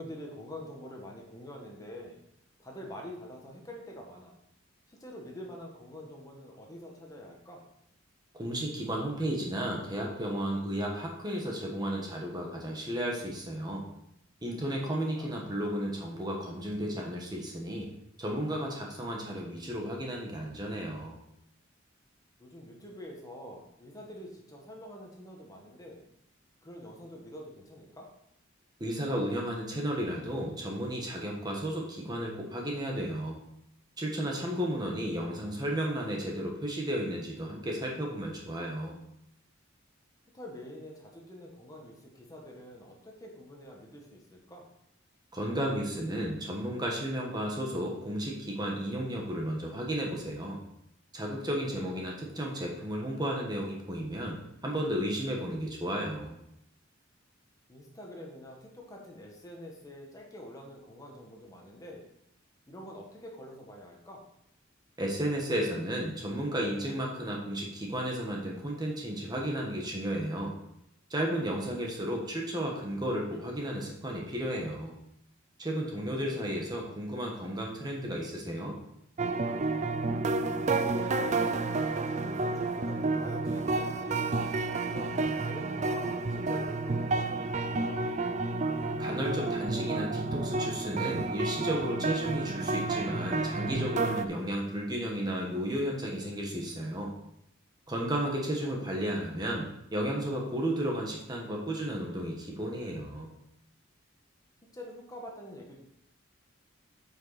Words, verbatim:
들이 건강 정보를 많이 공유하는데 다들 말이 달라서 헷갈릴 때가 많아. 실제로 믿을 만한 건강 정보는 어디서 찾아야 할까? 공식 기관 홈페이지나 대학병원 의학학회에서 제공하는 자료가 가장 신뢰할 수 있어요. 인터넷 커뮤니티나 블로그는 정보가 검증되지 않을 수 있으니 전문가가 작성한 자료 위주로 확인하는 게 안전해요. 요즘 유튜브에서 의사들이 직접 설명하는 채널도 많은데 그런 영상도 믿어도 괜찮을까? 의사가 운영하는 채널이라도 전문의 자격과 소속 기관을 꼭 확인해야 돼요. 출처나 참고 문헌이 영상 설명란에 제대로 표시되어 있는지도 함께 살펴보면 좋아요. 포털 메인에 자주 뜨는 건강 뉴스 기사들은 어떻게 구분해야 믿을 수 있을까? 건강 뉴스는 전문가 실명과 소속, 공식 기관 인용 여부를 먼저 확인해 보세요. 자극적인 제목이나 특정 제품을 홍보하는 내용이 보이면 한 번 더 의심해 보는 게 좋아요. 인스타그램이나 틱톡 같은 에스엔에스에 짧게 올라오는 건강 정보도 많은데 이런 건 어떻게 걸러서 봐야 할까? 에스엔에스에서는 전문가 인증 마크나 공식 기관에서 만든 콘텐츠인지 확인하는 게 중요해요. 짧은 영상일수록 출처와 근거를 꼭 확인하는 습관이 필요해요. 최근 동료들 사이에서 궁금한 건강 트렌드가 있으세요? 요즘 수면제 다이어트나 간헐적 단식이 실제로 효과가 있을까? 간헐적 단식이나 디톡스 주스는 일시적으로 체중이 줄 수 있지만 장기적으로는 영양 불균형이나 요요 현상이 생길 수 있어요. 건강하게 체중을 관리하려면 영양소가 고루 들어간 식단과 꾸준한 운동이 기본이에요. 실제로 효과받다는 얘기도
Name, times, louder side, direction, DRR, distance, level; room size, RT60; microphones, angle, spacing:
voice 1, 0.0-2.2 2.6-4.4 4.9-7.7 14.9-15.3 22.4-26.0 26.6-28.1 34.4-34.8 40.3-44.7 51.9-52.6 57.7-62.0 62.7-64.3 76.2-76.9 80.2-84.2 84.8-88.2 98.5-99.2 104.7-105.8, left 1 dB, 15° left, 0 dB, 1.4 m, -46 dB
voice 2, 8.3-13.8 14.4-17.9 18.2-21.2 28.8-33.4 34.0-39.0 45.3-50.6 51.1-56.4 65.0-70.6 71.1-75.0 75.6-78.8 89.0-97.1 97.9-103.3, equal, 20° right, -1 dB, 1.2 m, -33 dB
sound 1, 79.2-94.3, right 3 dB, 35° right, 0.5 m, -30 dB
9.3 x 5.6 x 4.0 m, 0.78 s
head